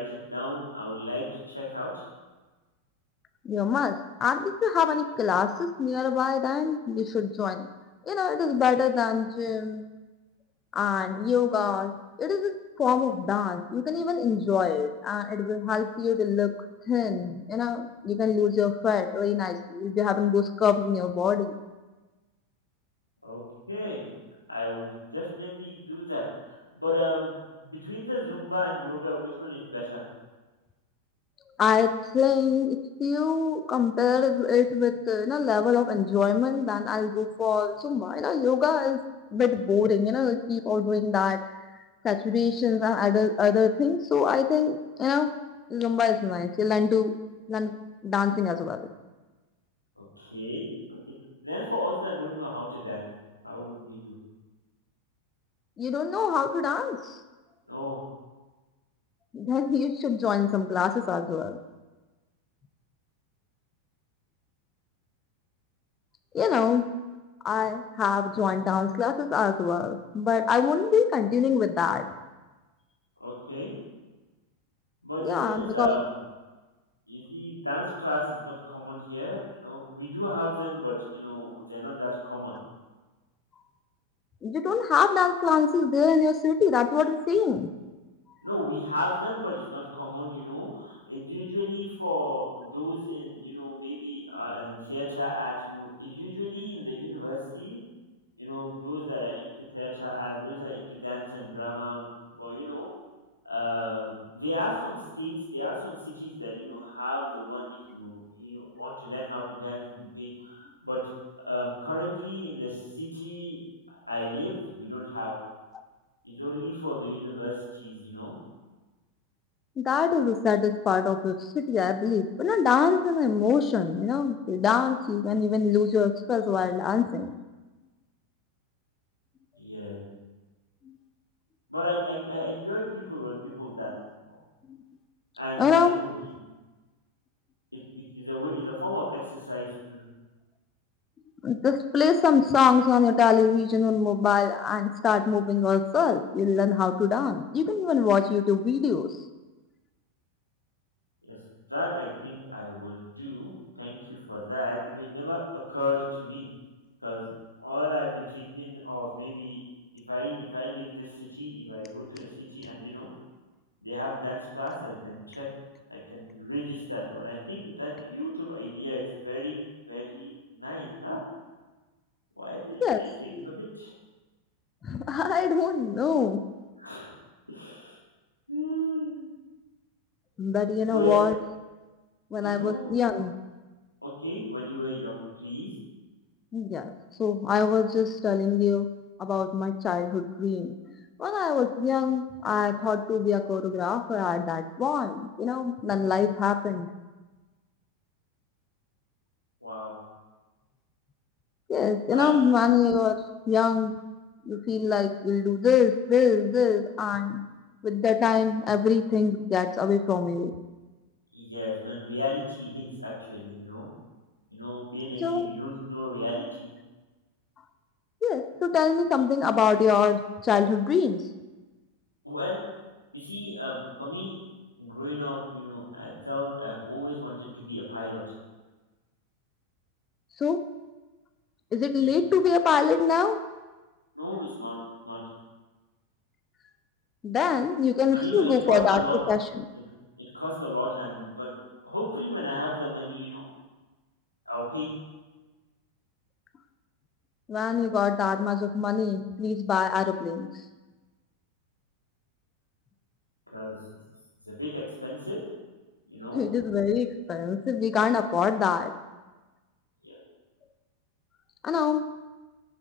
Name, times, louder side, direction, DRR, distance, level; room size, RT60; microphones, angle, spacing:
voice 1, 0.0-2.0 23.2-23.4 23.7-24.1 24.5-27.3 27.6-30.0 50.0-51.0 51.4-53.1 53.4-54.1 57.7-58.0 73.2-73.7 75.0-76.2 77.1-82.6 88.4-97.8 98.4-99.5 99.7-102.0 102.4-102.9 103.4-107.6 107.9-111.0 111.5-113.6 114.1-115.4 116.2-118.4 129.6-130.1 131.7-134.0 134.2-134.4 135.4-136.4 137.7-137.8 138.1-140.0 151.3-151.4 151.7-155.4 155.7-156.4 157.0-157.3 157.6-159.6 160.1-163.1 163.8-165.4 165.9-171.2 172.4-173.9 176.8-177.1 177.5-178.0 178.5-179.3 180.9-181.2 182.3-182.9 184.0-185.7 199.6-199.9 202.1-202.3 211.3-213.9 214.5-216.7 222.2-222.6 223.1-224.3 224.8-228.2 232.0-232.1 234.1-234.8 235.0-235.2 238.1-239.2 240.3-241.5 241.8-243.4 244.5-244.9 253.5-253.8 254.5-255.4 256.1-256.4 260.0-260.2, left 1 dB, 85° left, -4 dB, 2.5 m, -33 dB
voice 2, 3.4-7.7 8.1-9.8 10.7-11.9 12.2-16.5 16.9-21.5 31.6-39.0 39.3-41.4 42.0-45.3 45.7-47.1 47.5-47.8 48.0-48.9 55.8-57.1 59.3-61.6 66.3-66.9 67.4-72.1 75.2-76.0 84.4-87.7 119.8-127.3 134.7-134.8 135.6-136.0 141.4-149.1 172.8-173.0 173.3-173.5 174.8-176.4 180.4-181.3 182.3-183.3 186.5-186.9 187.2-188.9 189.2-190.7 191.2-196.9 201.7-203.2 203.5-204.0 204.5-207.4 207.8-210.5 215.2-215.5 218.2-221.2 230.4-230.6 231.7-233.4 237.2-239.0 239.3-239.4 247.5-250.5 256.3-258.9 261.6-262.0, left 7 dB, 25° left, 9 dB, 0.7 m, -24 dB
11.0 x 7.0 x 3.9 m, 1.2 s
figure-of-eight pair, 90°, 0 cm